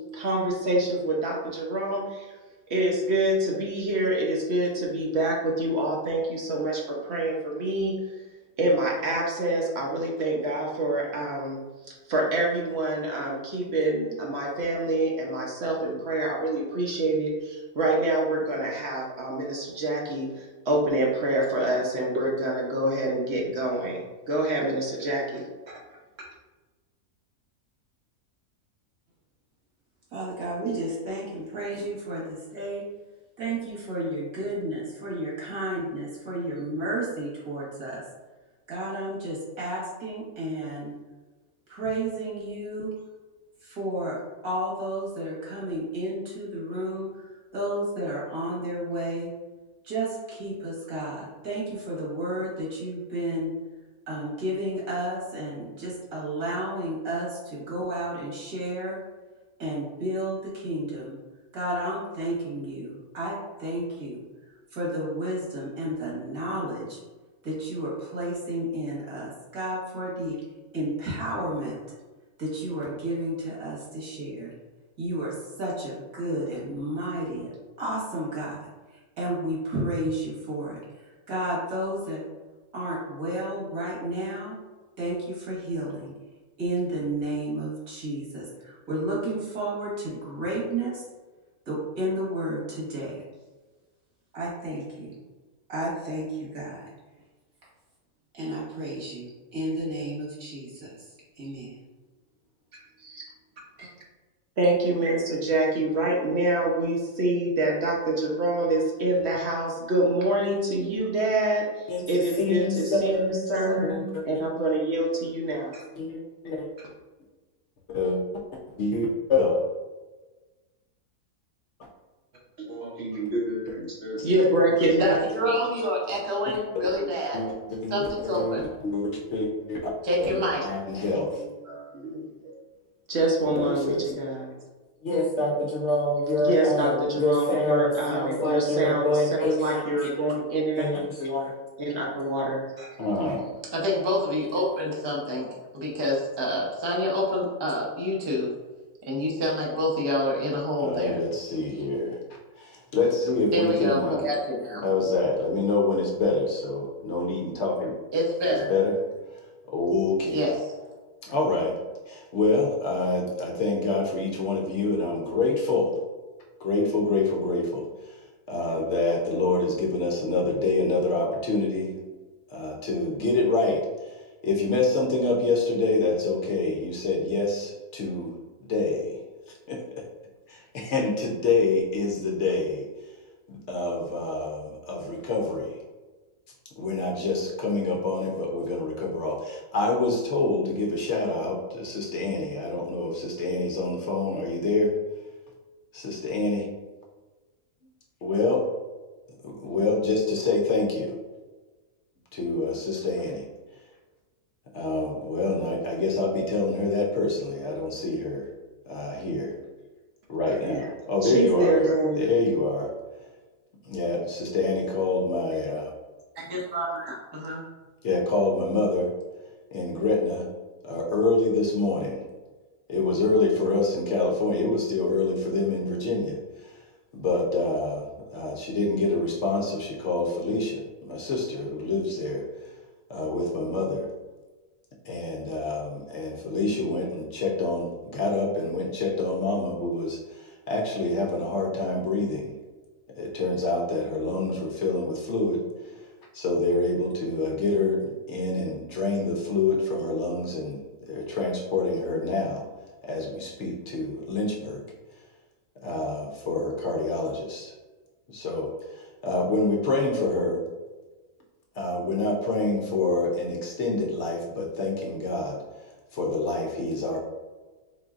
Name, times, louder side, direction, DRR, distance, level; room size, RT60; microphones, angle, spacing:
voice 1, 0.1-2.3 2.7-7.9 8.6-11.6 12.1-24.0 24.3-25.8 104.6-115.8 122.6-125.2 127.0-127.5 131.7-132.5 133.1-134.5 136.4-140.8 141.8-142.9 210.5-210.9 211.2-212.3, right 1 dB, 55° right, -2 dB, 0.9 m, -26 dB
voice 2, 30.1-32.8 33.4-38.0 38.7-40.9 41.7-42.9 43.6-49.3 49.8-53.5 54.1-59.0 59.6-61.2 61.5-64.2 64.7-67.0 67.4-70.4 70.7-71.7 72.4-74.5 75.0-77.5 77.8-78.6 79.2-82.2 82.7-84.5 85.0-86.1 86.6-91.0 91.7-93.2 94.3-95.2 95.7-96.9 98.3-101.1 101.4-101.8 102.7-103.3 103.8-103.9, right 1 dB, 75° right, -5 dB, 1.9 m, -32 dB
voice 3, 111.9-113.4 113.8-114.2 116.0-116.7 117.9-118.2 118.8-119.6 124.2-124.3 124.8-124.9 126.4-126.9 127.3-131.4 133.4-134.0 135.0-140.1 140.8-141.6 143.0-143.5 150.8-154.2 154.8-157.9 158.5-159.0 159.7-160.4 161.2-161.8 162.1-166.0 166.6-167.9 168.5-171.9 172.5-173.8 174.4-178.3 178.6-179.2 179.7-180.0 180.5-182.9 183.5-185.8 186.8-194.9 195.9-196.7 198.2-198.6 199.4-201.2 202.3-203.4 204.7-208.5 208.9-209.6 210.3-211.8 212.2-212.9 213.8-215.9 218.0-219.1 219.7-220.5 220.8-222.2 222.9-226.4 226.6-226.7 227.1-228.1 228.3-232.5 233.1-234.1 235.0-242.6 243.2-245.6 246.3-252.7 253.0-254.8 255.8-257.7 258.3-258.7 259.0-260.6 261.8-265.6 266.1-267.2, left 3 dB, 60° left, 0 dB, 0.8 m, -26 dB
voice 4, 125.0-127.4 127.9-128.6 130.0-130.6 143.7-148.5 149.0-151.2 153.5-154.8 158.1-158.7 160.3-160.5 216.4-217.6, left 1 dB, 25° right, -2 dB, 0.5 m, -27 dB
3.8 x 3.8 x 2.4 m, 1.2 s
omnidirectional pair, 1.5 m